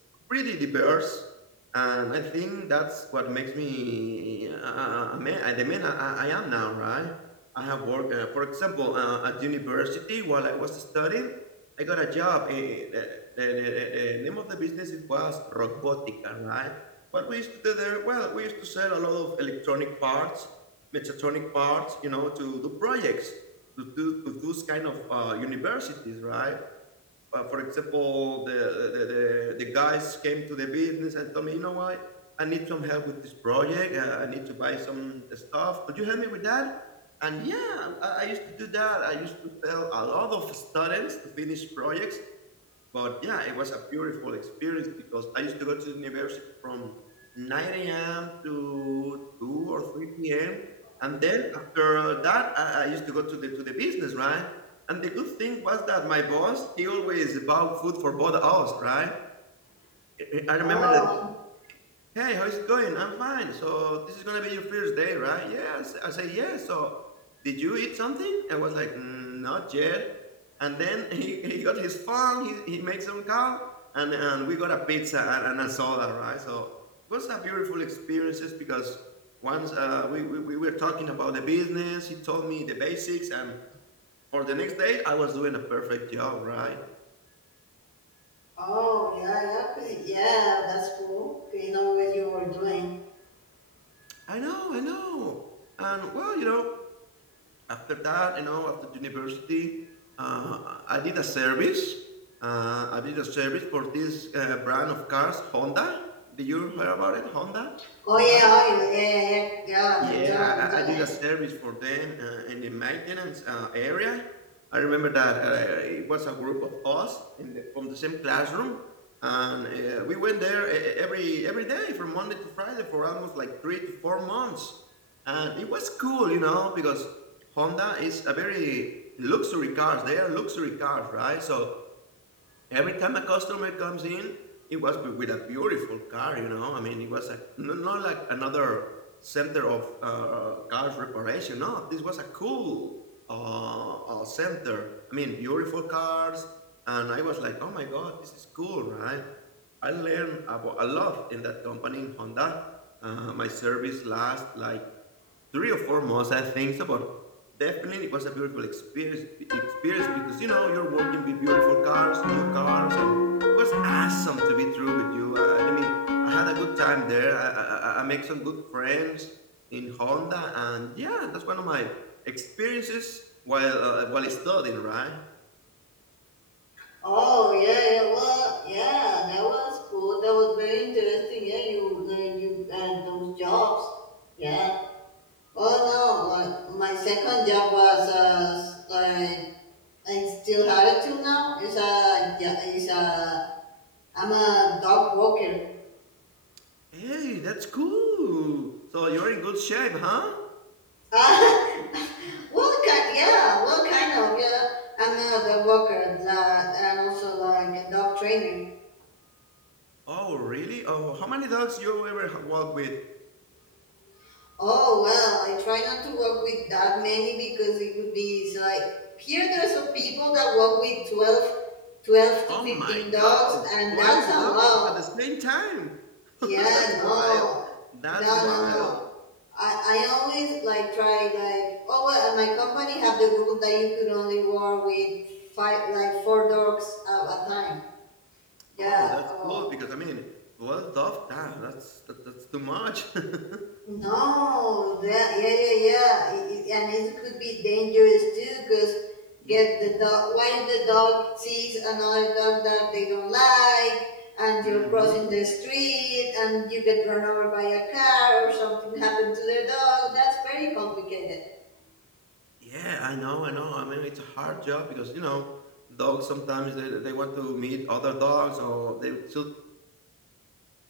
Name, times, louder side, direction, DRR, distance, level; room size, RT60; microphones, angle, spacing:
voice 1, 0.3-1.2 1.7-7.1 7.5-11.3 11.8-16.7 17.1-20.5 20.9-23.3 23.8-26.6 27.3-32.0 32.4-36.7 37.2-42.2 42.9-44.9 45.1-46.9 47.4-50.6 51.0-54.5 54.9-59.1 60.2-61.0 62.2-66.9 67.4-70.1 70.6-73.6 73.9-76.7 77.1-79.0 79.4-83.6 84.3-86.8 94.3-95.4 95.8-96.7 97.7-99.7 100.2-102.0 102.4-106.0 106.3-107.7 108.3-108.5 110.0-114.2 114.7-118.8 119.2-124.7 125.3-127.1 127.6-128.9 129.2-131.7 132.7-134.3 134.7-138.8 139.2-142.9 143.3-146.4 146.9-149.2 149.8-152.6 153.0-154.8 155.5-157.1 157.6-159.2 159.5-163.1 163.5-165.9 166.2-169.3 169.7-171.9 172.3-173.2 173.5-175.2 196.9-200.4 210.1-213.0 222.5-223.6 223.9-225.9 226.4-227.5 227.9-229.0 238.8-240.2 240.6-241.9 242.3-243.6 249.4-249.6 250.4-250.5 254.6-255.3 262.6-265.5 265.9-269.4, right 2 dB, 65° right, 5 dB, 1.8 m, -28 dB
voice 2, 60.6-61.1 88.6-92.9 108.1-111.0 176.8-183.9 184.4-184.8 185.5-189.4 190.0-193.4 194.1-195.6 201.1-204.7 205.0-208.6 214.6-218.8 219.2-221.5 222.0-224.9 226.4-227.6 228.2-228.9 229.5-235.1 235.6-237.8 238.8-239.6 243.9-248.9 249.4-254.0 254.4-261.4, equal, 35° left, 0 dB, 3.4 m, -23 dB
sound 1, 159.5-167.2, left 4 dB, 80° left, 1.0 m, -25 dB
16.0 x 10.5 x 6.4 m, 0.96 s
head